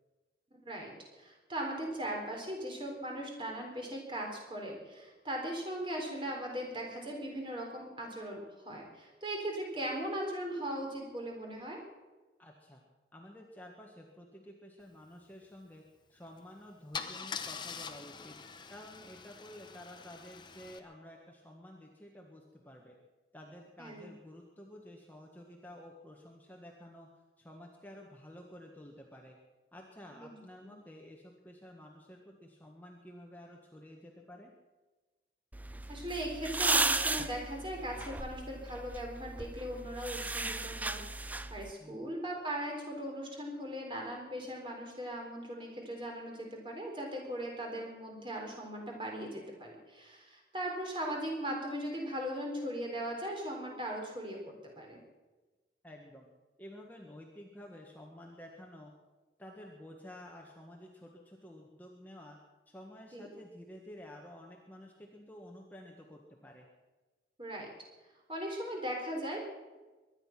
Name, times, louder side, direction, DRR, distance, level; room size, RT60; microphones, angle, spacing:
voice 1, 0.5-11.8 23.8-24.1 30.1-30.7 35.9-55.0 63.1-63.3 67.4-67.7 68.3-69.4, right 1 dB, 30° right, 0 dB, 4.0 m, -39 dB
voice 2, 12.4-12.8 13.1-15.8 16.1-18.4 18.7-23.0 23.3-27.1 27.4-29.4 29.7-34.5 41.8-42.1 55.8-56.3 56.6-58.9 59.4-62.4 62.7-66.7, left 1 dB, 10° left, 0 dB, 1.6 m, -51 dB
Car / Engine starting / Idling, 16.2-16.4 16.9-20.8, left 5 dB, 25° left, 0.9 m, -44 dB
sound 1, 35.5-41.7, right 2 dB, 10° right, 0.5 m, -35 dB
23.0 x 10.5 x 6.0 m, 1.2 s
head